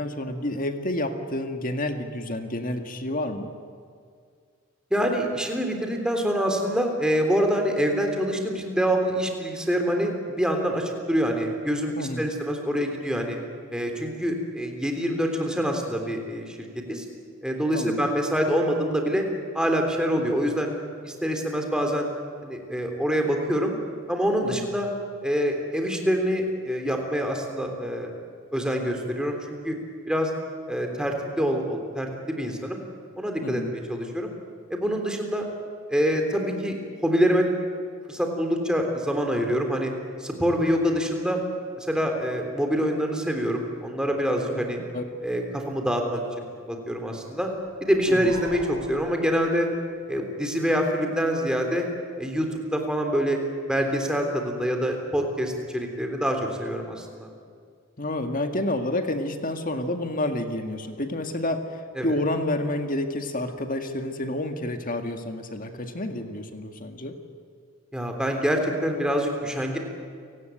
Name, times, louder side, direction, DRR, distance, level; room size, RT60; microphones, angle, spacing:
voice 1, 0.0-3.5 12.0-12.3 17.7-18.0 24.4-24.7 33.4-33.7 44.5-44.7 44.9-45.0 48.1-48.3 58.0-67.2, left 1 dB, 40° left, 6 dB, 1.9 m, -29 dB
voice 2, 4.9-13.4 13.7-17.0 17.4-19.3 19.5-20.7 21.0-22.1 22.4-23.8 24.1-24.9 25.2-28.1 28.5-29.8 30.1-30.3 30.7-32.8 33.2-33.6 33.9-34.3 34.7-35.5 35.9-36.8 37.0-37.5 38.1-39.9 40.2-41.4 41.8-44.8 45.2-47.5 47.8-49.7 50.1-51.9 52.2-53.4 53.7-57.3 62.0-62.1 67.9-69.8, equal, 5° right, 3 dB, 3.5 m, -25 dB
sound 1, 47.5-50.1, right 1 dB, 85° right, 6.1 m, -44 dB
30.0 x 18.0 x 9.2 m, 2.2 s
head